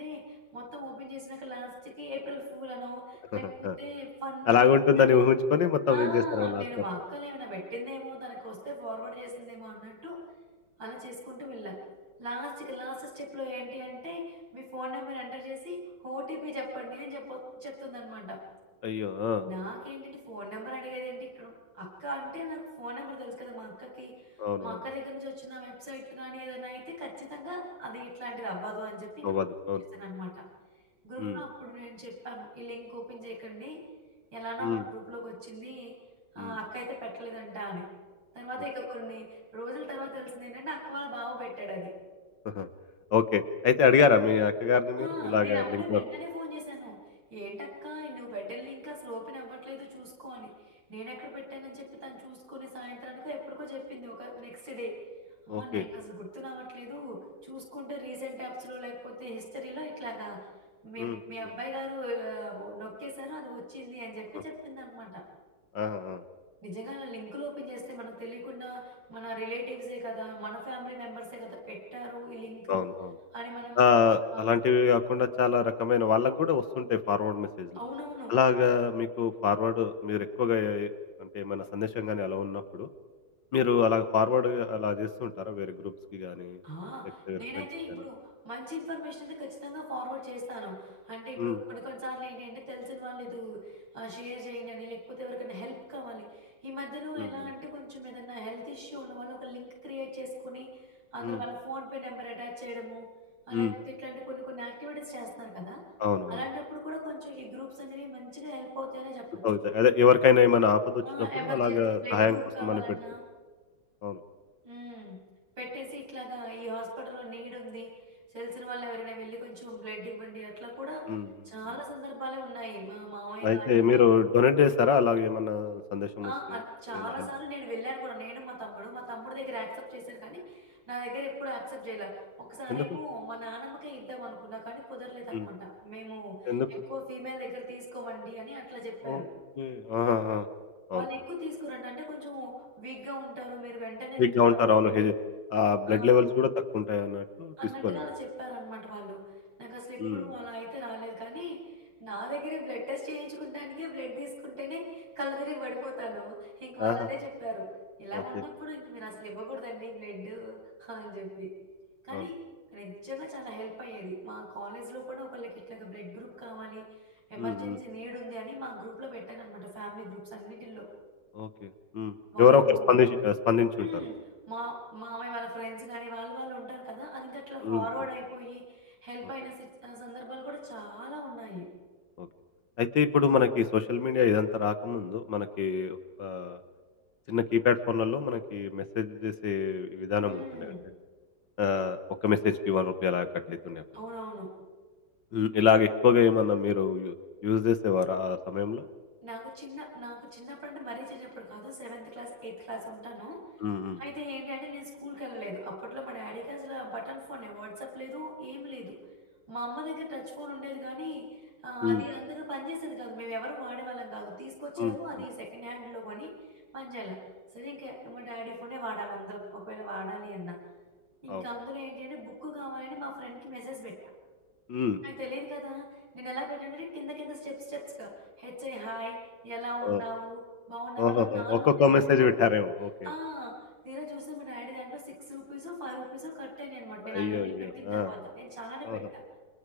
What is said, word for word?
మొత్తం ఓపెన్ చేసినాక లాస్ట్‌కి ఏప్రిల్ ఫూల్ అనో, లేకపోతే ఫన్నీ అలాగుంటుందని ఊహించుకొని మొత్తం ఆ! ఇది చేస్తారేమో లాస్ట్ నేను మా వరకు. అక్కనేమైనా పెట్టిందేమో, తనకొస్తే ఫార్వర్డ్ చేసిందేమో అన్నట్టు అలా చేసుకుంటూ వెళ్ళా. లాస్ట్‌కి లాస్ట్ స్టెప్‌లో ఏంటి అంటే, మీ ఫోను నంబర్ ఎంటర్ చేసి ఓటీపీ చెప్పండి అని చెప్ప చెప్తుందనమాట. అయ్యో! ఆ! నాకేంటంటే ఫోను నంబర్ అడిగేదేంటి ఇక్కడ అక్క అంటే నాకు ఫోను నంబర్ తెలుసు కదా! మా అక్కకి. మా అవునవును. అక్క దగ్గర నుంచి వచ్చిన వెబ్‌సైట్ గాని ఏదైనా అయితే ఖచ్చితంగా అది ఇట్లాంటిది అవ్వదు అని చెప్పి ఇంక అవ్వదు. అవును. చేశాననమాట. గ్రూప్‌లో హ్మ్. అప్పుడు నేను చెప్పాను. ఈ లింక్ ఓపెన్ చేయకండి. ఎలానో మా హ్మ్. గ్రూప్‌లోకొచ్చింది. ఆహ్, హ్మ్. అక్క అయితే పెట్టలేదంట అని. తర్వాత ఇక ఓకే. కొన్ని రోజుల తర్వాత తెలిసిందేంటంటే అక్క వాళ్ళ బావ పెట్టాడది. ఆహా! ఓకే. అయితే అడిగారా మీ అక్కగారిని ఆ! మీరు ఇలాగ నేనప్పుడే లింక్ వెంటనే ఫోను చేశాను. "ఏంటక్క నువ్వు పెట్టిన లింక్ అసలు ఓపెన్ అవ్వట్లేదు చూసుకో" అని. నేనెక్కడ పెట్టానని చెప్పి తను చూసుకొని సాయంత్రానికో ఎప్పటికో చెప్పింది ఒక నెక్స్ట్ డే. "అమ్మ ఓకే. నాకసలు గుర్తు రావట్లేదు. చూసుకుంటే రీసెంట్ యాప్స్‌లో లేకపోతే హిస్టరీలో ఇట్లాగా మీ హ్మ్. మీ హ్మ్. అబ్బాయి గారు ఆహ్, నొక్కేసారు అది వచ్చింది" అని చెప్పి చెప్పిందనమాట. ఆహా! ఆ! నిజంగా అలా లింకులు ఓపెన్ చేస్తే మనకు తెలియకుండా మన రిలేటివ్సే కదా! మన ఫ్యామిలీ మెంబర్సే కదా! పెట్టారు ఈ లింకు అవును. అవును. అని మనం ఆ! అలాంటివి గాకుండా చాలా రకమైన వాళ్ళకి గూడా వస్తుంటాయి ఫార్వర్డ్ మెసేజ్‌లు. అవునవును. అలాగా మీకు ఫార్వర్డ్ మీరెక్కువగా ఎ అంటే ఏమైనా సందేశం గాని అలా ఉన్నప్పుడు, మీరు అలాగ ఫార్వర్డ్ అలా జేస్తూ ఉంటారా? వేరే గ్రూప్స్‌కి గాని, ఆ! లేకపోతే వేరే నేనైతే ఫ్రెండ్స్‌కి గాని? ఇప్పుడు మంచి ఇన్ఫర్మేషన్ అయితే ఖచ్చితంగా ఫార్వర్డ్ చేస్తాను. అంటే ఇప్పుడు హ్మ్. కొన్ని కొన్ని సార్లు ఏంటి అంటే తెలిసిన వాళ్ళు ఇది ఆహ్, షేర్ చేయండని లేకపోతే ఎవరికైనా హెల్ప్ కావాలి. ఈ మధ్యలో హ్మ్. ఎలా హ్మ్. అంటే కొంచెం ఏదన్నా హెల్త్ ఇష్యూ ఉన్నవాళ్ళు ఒక లింక్ క్రియేట్ చేసుకొని అందులో హ్మ్. వాళ్ళ ఫోన్‌పే నంబర్ అటాచ్ చేయడము, ఆహ్, హ్మ్. లేకపోతే ఇట్లాంటి కొన్ని కొన్ని యాక్టివిటీస్ చేస్తున్నారు కదా! అవునవును. అలాంటప్పుడు కూడా కొంచెం ఈ గ్రూప్స్ అనేవి మంచిగా హెల్ప్ అవుతాయనే చెప్పొచ్చు. అవుతాయి. అదే ఎవరికైనా ఏమైనా ఆ! ఆపదొచ్చినప్పుడు అలాగా ఎమర్జెన్సీ బ్లడ్ సహాయం గ్రూప్ కోసమని కావాలన్నా పెడుతుంటారు. అవును. హ్మ్. పెట్టేసి ఇట్లాగా ఈ హాస్పిటల్‌లో నీడుంది. తెలిసిన వాళ్ళు ఎవరైనా వెళ్లి కొంచెం బ్లడ్ ఇవ్వండి. అట్లా కూడా హ్మ్. హ్మ్. హ్మ్. చాలా సందర్భాలే ఉన్నాయి. మా మామయ్య అయితే గారికి మీరు డొనేట్ చేసారా? అలాగేమన్నా ఆ! సందేశమొస్తే అన్ ఏమైనా చాలా హెల్ప్? సార్లు నేను వెళ్ళాను కూడా. నేను, మా తమ్ముడు. మా తమ్ముడి దగ్గర యాక్సెప్ట్ చేశారు కానీ, నా దగ్గర ఎప్పుడు యాక్సెప్ట్ చేయలే. ఎందుకు? ఒకసారేమో మా నానమ్మకే ఇద్దామనుకున్నా కానీ హ్మ్. కుదరలేదనమాట. మేము ఎందుకు? ఎక్కువ ఫీమేల్ దగ్గర తీసుకోమండి అని అట్లా చెప్పారు. ఓకే. ఆహా! ఆ! అవును. వాళ్ళెక్కువ తీసుకోరంట. అంటే కొంచెం వీక్‌గా ఉంటారు. మీరు వెంటనే వీక్‌గా రికవర్ ఉంటారు. అవును. అవ్వరు. హె ఆహ్, ఆ! బ్లడ్ లెవెల్స్ గూడా తక్కువుంటాయన్నట్టు అన్నట్టుగా తీసుకోరు. అలా చెప్పారనమాట వాళ్ళు. నాకసలెప్పుడు హ్మ్. అలా అయితే రాలేదు కానీ, నా దగ్గరే బ్లడ్ టెస్ట్ చేయించుకుంటానికే బ్లడ్ తీసుకుంటేనే కళ్ళు తిరిగి పడిపోతాను. ఇంక ఆహా! వాళ్ళదే చెప్పారు. ఓకే. ఇలాగన్నప్పుడు ఇంక మీరసలు ఇవ్వకూడదండి బ్లడ్డు అని జెప్పి. కానీ అవును. నిజంగా చాలా హెల్ప్ అయ్యేది. మా కాలేజ్‌లో కూడా ఒకళ్ళకి ఇట్లాగా బ్లడ్ గ్రూప్ కావాలి, హ్మ్. హ్మ్. ఎమర్జెన్సీ నీడ్ ఉంది అని మా గ్రూప్‌లో పెట్టాననమాట. Family groups అన్నిటిల్లో. ఓకే. హ్మ్. ఎవరో వాళ్ళు ఒకరు స్పందించి ఆహ్, స్పందించుంటారు. హ్మ్. మా మామయ్య వాళ్ళ ఫ్రెండ్స్ గాని, వాళ్ళు వాళ్ళు ఉంటారు కదా! అదింకట్లా హ్మ్. హ్మ్. ఫార్వర్డ్ అయిపోయి హెల్ప్ ఓకే. అయిన సిచ్ ఆహ్, సందర్భాలు కూడా చాలా ఉన్నాయి. ఓకే. అయితే ఇప్పుడు మనకి సోషల్ మీడియా ఇదంతా రాకముందు మనకి ఆహ్, చిన్న కీప్యాడ్ ఫోన్‌లలో మనకి మెసేజ్ జేసే విధానం ఉంటుండే. హ్మ్. అంటే ఆహ్, ఒక్క మెసేజ్‌కి రూ. ఒకటి అలా కట్ అయితుండే అప్పుడు. అవునవును. హ్మ్. ఇలాగ ఎక్కువగా ఏమన్నా మీరు యూ యూజ్ జేసేవారా ఆ సమయంలో? నాకు చిన్న నాకు చిన్నప్పుడంటే మరీ చిన్నప్పుడు కాదు. సెవెంత్ క్లాస్, ఎయిత్ క్లాస్ ఉంటాను. హ్మ్. హ్మ్. అయితే ఏంటి అంటే నేను స్కూలుకెళ్ళలేదు. అప్పట్లో మా డ్యాడీకి అసల బటన్ ఫోనే. వాట్సాప్ లేదు, ఏమి లేదు. మా అమ్మ దగ్గర టచ్ ఫోన్ ఉండేది గానీ ఆహ్, హ్మ్. అది అంతగా పనిచేసేది కాదు. మేమెవరు వాడేవాళ్ళం కాదు. హ్మ్. తీసుకొచ్చారు. అది హ్మ్. సెకండ్ హ్యాండ్‌లో కొని పనిచేయల. సరే ఇంక మా డ్యాడీ ఫోనే వాడాలి అందరం. ఒకవేళ వాడాలి అన్నా. ఇంకా అవును. అందులో ఏంటి అంటే బుక్ కావాలని మా ఫ్రెండ్‌కి మెసేజ్ పెట్టా. హ్మ్. నాకు తెలీదు కదా! నేనెలా పెట్టానంటే కింద కింద స్టెప్స్ స్టెప్స్‌గా హెచ్‌ఐ హాయ్ ఎలా ఆ! ఉన్నావు? బాగున్నావా? అని ఓహోహో! నాలుగు ఒక్కొక్క మెసేజ్ మెసేజ్‌లు పెట్టారేమో. ఓకే. ఆ! తీరా చూస్తే మా డ్యాడీ దాంట్లో ఆరు రూపీసో, ఐదు రూపీసో కట్ అయినాయన్నమాట. నేను అయ్యో! అన్నీ అయ్యో! పెట్టిన ఆ! తర్వాత. నేను చాలానే ఆహా! పెట్టా.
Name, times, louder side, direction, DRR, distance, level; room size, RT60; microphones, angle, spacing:
voice 1, 0.0-5.2 5.9-10.2 10.8-11.8 12.2-18.4 19.4-29.3 29.9-30.5 31.0-33.8 34.3-35.9 36.3-37.9 38.3-41.9 45.0-47.0 47.3-55.0 55.5-60.5 60.8-65.2 66.6-72.8 73.3-73.8 74.3-74.6 77.7-78.4 86.6-103.1 103.5-105.8 106.3-109.4 111.0-113.2 114.6-115.2 115.6-121.2 121.4-124.1 126.2-139.3 140.9-145.1 145.9-146.3 147.6-157.7 158.0-161.5 162.0-162.4 162.7-170.9 172.3-173.0 173.8-174.1 174.5-181.7 190.2-190.8 193.9-194.5 199.2-203.4 204.0-209.0 209.5-217.2 217.5-220.6 221.2-224.1 225.0-229.2 229.4-230.4 230.7-232.4 233.0-239.2, equal, 70° right, -2 dB, 8.6 m, -39 dB
voice 2, 3.4-3.8 4.5-6.6 18.8-19.5 24.4-24.8 29.2-29.8 31.2-31.4 34.6-34.8 36.4-36.5 42.6-42.7 43.1-46.0 55.5-55.9 61.0-61.2 65.8-66.2 72.7-73.1 73.8-77.7 78.3-80.9 81.2-82.9 83.5-86.6 87.3-87.7 91.4-91.6 97.2-97.3 101.2-101.4 103.5-103.7 106.0-106.4 109.4-112.8 114.0-114.2 121.1-121.3 123.4-126.3 126.9-127.3 132.7-132.8 135.3-135.5 136.5-136.7 139.1-139.2 139.6-140.5 140.9-141.1 144.2-145.1 145.5-147.5 147.8-148.1 150.0-150.3 156.8-157.1 158.1-158.4 162.1-162.3 167.4-167.8 171.3-173.9 177.6-177.8 182.2-182.3 182.8-186.6 187.3-190.7 191.6-193.8 195.3-197.2 197.4-198.9 203.6-204.0 211.8-212.0 214.8-214.9 221.3-221.4 224.7-225.0 229.8-230.0 231.0-233.1 237.1-238.1 238.9-239.0, left 6 dB, 65° left, 11 dB, 1.8 m, -25 dB
28.5 x 27.0 x 4.9 m, 1.4 s
omnidirectional pair, 2.1 m